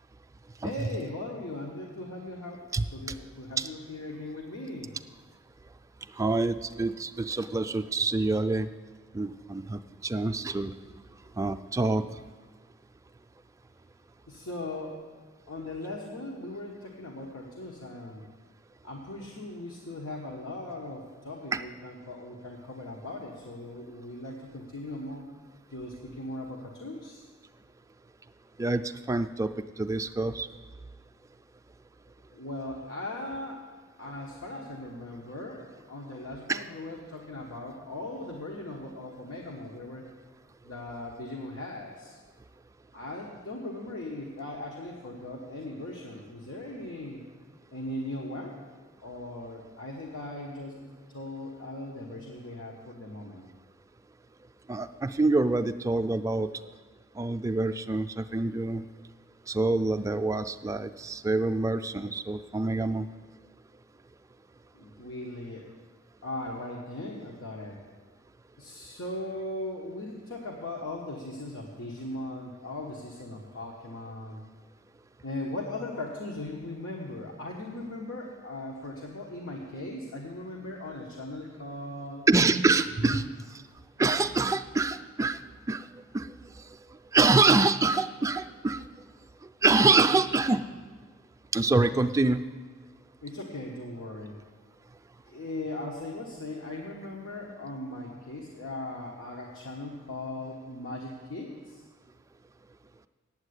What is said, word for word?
Hey, all of you, I'm going to have you have to, to have you here again with me. Hi, it's it's it's a pleasure to see you again and and have the chance to uh, talk. So, on the last one, we were talking about cartoons, and I'm pretty sure we still have a lot of topic we can co- we can cover about it. So, we'd like to continue more to speaking more about cartoons. Yeah, it's a fine topic to discuss. Well, I, as far as I remember, on the last one we were talking about all the version of, of Omega Man we were, that Digimon has. I don't remember if I actually forgot any version. Is there any any new one? Or I think I just told all the versions we have for the moment. Uh, I think you already talked about all the versions. I think you told that there was like seven versions of Omega Mon. Really? Ah, right then, I got it. So we talk about all the seasons of Digimon, all the seasons of Pokemon. And what other cartoons do you remember? I do remember, uh, for example, in my case, I do remember on a channel called I'm sorry, continue. It's okay, don't worry. Eh, as I was saying, I remember on my case uh, a channel called Magic Kids.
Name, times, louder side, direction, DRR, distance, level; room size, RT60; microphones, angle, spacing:
voice 1, 0.6-2.6 2.9-4.9 14.3-15.0 15.5-18.2 18.8-25.2 25.7-27.2 32.3-33.6 34.0-40.1 40.6-42.2 42.9-47.2 47.7-48.6 49.0-53.5 64.7-65.7 66.2-67.8 68.6-74.4 75.2-82.2 83.0-83.2 93.2-94.4 95.3-101.8, left 2 dB, 90° left, -2 dB, 1.2 m, -39 dB
voice 2, 6.2-8.7 9.1-10.7 11.4-12.0 21.5-21.6 28.6-28.8 29.1-29.5 29.8-30.5 36.5-36.6 54.7-56.5 57.2-58.8 59.5-63.1 82.3-83.2 84.0-85.4 85.7-85.8 86.1-86.3 87.1-88.8 89.6-90.6 91.5-92.4, right 3 dB, 15° right, 9 dB, 0.3 m, -26 dB
9.1 x 7.7 x 8.1 m, 1.4 s
head